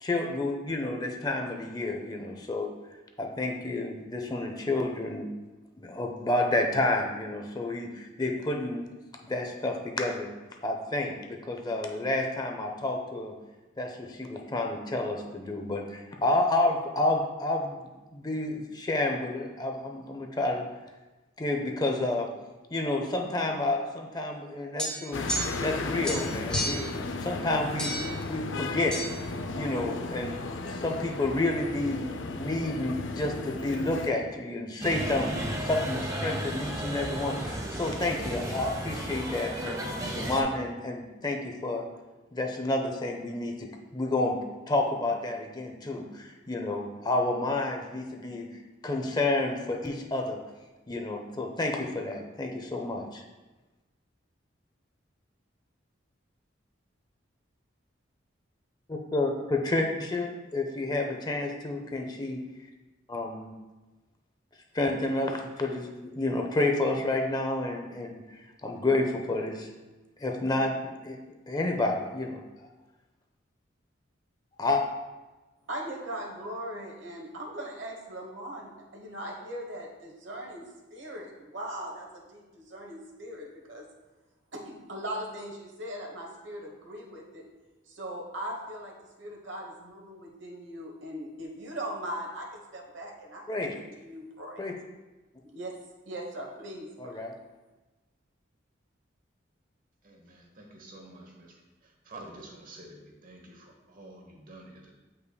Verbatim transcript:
children, you know, this time of the year, you know, so I think uh, this one, the children, about that time, you know, so he, they putting that stuff together, I think, because uh, the last time I talked to her, that's what she was trying to tell us to do. But I'll, I'll, I'll, I'll be sharing with her. I'm, I'm, I'm gonna try to give, because uh, you know, sometimes I, sometimes, and that's true, that's real, man. Sometimes we, we forget, you know, and some people really be needing just to be look at you and say something, something to strengthen each and every one. So thank you, I appreciate that, Ramona, and, and thank you for. That's another thing we need to. We're gonna talk about that again too. You know, our minds need to be concerned for each other. You know, so thank you for that. Thank you so much. Sister Patricia, if you have a chance to, can she um, strengthen us for this, you know, pray for us right now, and, and I'm grateful for this. If not, if anybody, you know, I. I give God glory, and I'm going to ask Lamont. You know, I hear that discerning spirit. Wow, that's a deep discerning spirit, because a lot of things you said, my spirit agree with it. So I feel like the Spirit of God is moving within you, and if you don't mind, I can step back and I can continue praying. Pray. Yes, yes, sir. Please. All right. Amen. Thank you so much, Miss Father. We just want to say that we thank you for all you've done here today.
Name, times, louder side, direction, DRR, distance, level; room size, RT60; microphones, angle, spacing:
voice 1, 0.0-2.7 3.2-5.3 5.8-8.8 9.2-10.3 10.6-13.3 13.8-17.7 18.1-20.6 21.4-22.3 22.7-25.3 25.6-26.8 27.2-27.9 28.3-28.9 29.6-39.8 40.1-41.8 42.3-43.7 43.9-44.4 44.7-48.5 48.8-50.4 50.9-53.2 58.9-62.4 63.1-63.5 64.7-69.7 70.2-70.7 71.0-71.2 71.5-72.7 74.6-74.8 93.5-93.7 94.6-94.7 97.0-97.3, left 2 dB, 20° left, 2 dB, 0.5 m, -30 dB
sound 1, 24.8-25.8 26.0-26.9 27.8-28.2 28.9-29.1, equal, 5° left, 1.1 m, -32 dB
sound 2, 25.1-34.1, left 3 dB, 75° left, 0.5 m, -35 dB
sound 3, 34.8-40.4, right 1 dB, 20° right, 0.8 m, -33 dB
voice 2, 75.7-80.6 80.9-83.8 84.5-87.4 87.9-94.6 95.5-95.7 96.0-97.2, right 1 dB, 80° right, 1 dB, 1.2 m, -39 dB
voice 3, 100.0-101.6 102.1-105.0, right 2 dB, 45° right, 1 dB, 1.0 m, -48 dB
8.0 x 5.5 x 2.3 m, 1.1 s
head